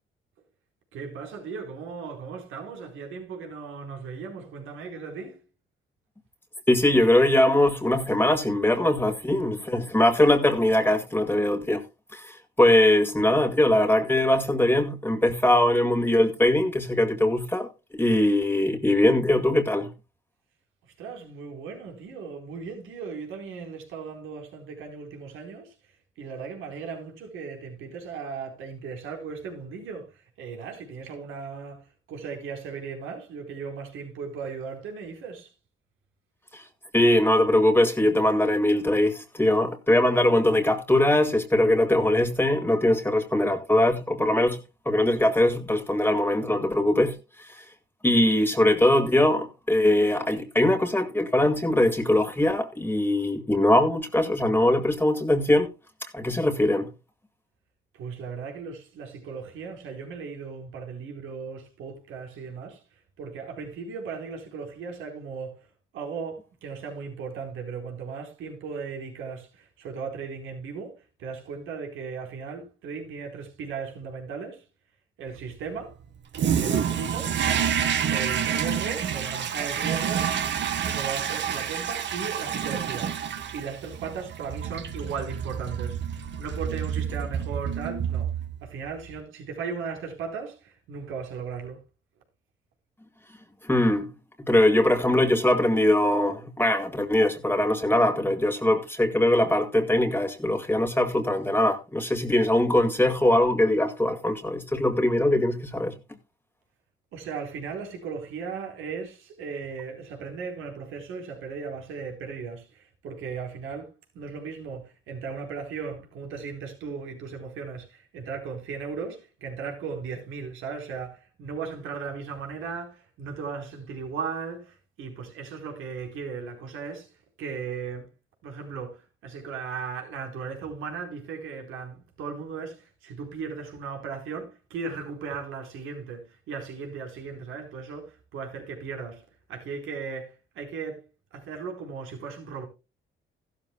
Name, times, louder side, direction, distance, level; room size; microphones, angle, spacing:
voice 1, 0.9-5.4 21.0-25.7 26.2-35.5 57.9-62.8 63.2-65.6 65.9-74.6 75.2-75.9 76.5-77.5 78.1-80.3 80.8-83.2 83.5-88.3 88.6-91.8 107.1-127.1 127.4-128.1 128.4-139.2 139.5-141.0 141.3-142.7, right 5 dB, 85° right, 4.2 m, -37 dB
voice 2, 6.7-11.8 12.1-17.7 18.0-19.9 36.5-36.6 36.9-44.6 44.9-47.6 48.0-55.7 56.1-56.9 93.7-94.1 94.5-105.9, left 1 dB, 10° left, 1.9 m, -22 dB
Toilet flush, 76.3-88.7, right 8 dB, 65° right, 1.7 m, -28 dB
15.0 x 12.5 x 2.2 m
cardioid pair, 90°, 20 cm